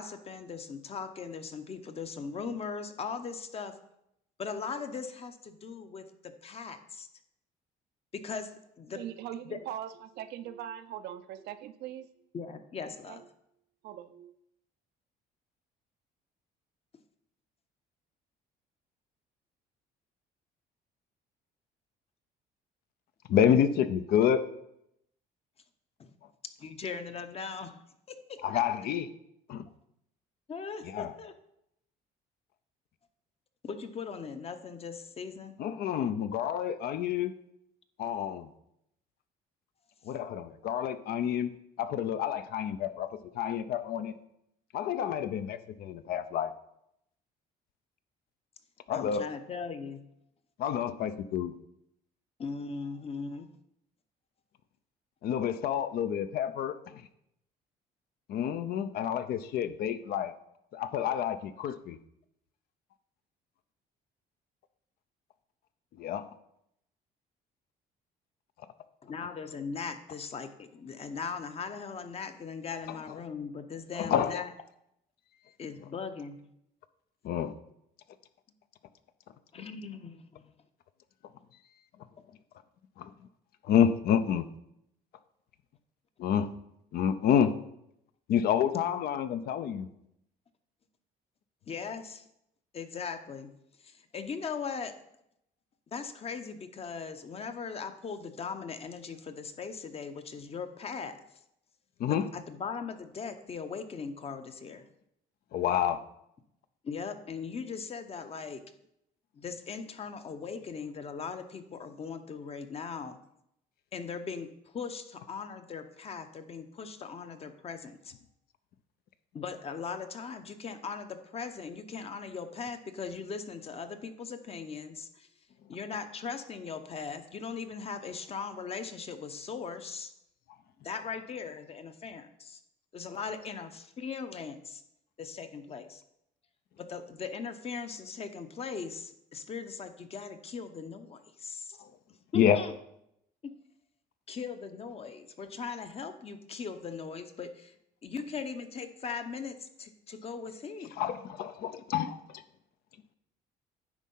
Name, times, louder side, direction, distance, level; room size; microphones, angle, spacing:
voice 1, 0.0-3.8 4.4-7.1 8.1-8.5 8.8-9.0 9.4-9.6 12.3-13.3 26.0-26.1 26.6-28.6 30.5-31.3 33.6-35.5 48.9-50.0 52.4-53.5 69.0-74.5 75.6-76.4 79.5-80.5 91.7-92.2 92.7-93.5 93.8-94.9 95.9-101.2 102.1-104.8 106.8-108.6 109.3-113.2 113.9-118.1 119.3-125.3 125.7-130.1 130.8-132.6 132.9-134.8 135.2-136.0 136.8-141.8 142.3-142.7 143.4-143.5 144.3-147.7 148.0-150.9, left 5 dB, 35° left, 0.8 m, -39 dB
voice 2, 8.9-12.1 13.1-13.2 13.8-14.3, right 11 dB, 75° right, 0.5 m, -41 dB
voice 3, 23.3-24.4 28.4-29.1 29.5-29.6 30.8-31.1 35.6-37.3 38.0-38.5 40.1-41.5 41.8-44.1 44.7-46.5 48.9-49.3 50.6-51.6 55.2-57.0 58.3-60.3 60.7-62.0 66.0-66.3 72.9-73.0 73.9-74.4 77.2-77.5 83.0-83.1 83.6-84.5 86.2-86.5 86.9-87.5 88.3-89.9 102.0-102.2 105.5-106.0 141.8-141.9 142.3-142.6 151.0-152.4, left 9 dB, 65° left, 0.6 m, -28 dB
9.9 x 3.7 x 5.5 m
cardioid pair, 110°, 17 cm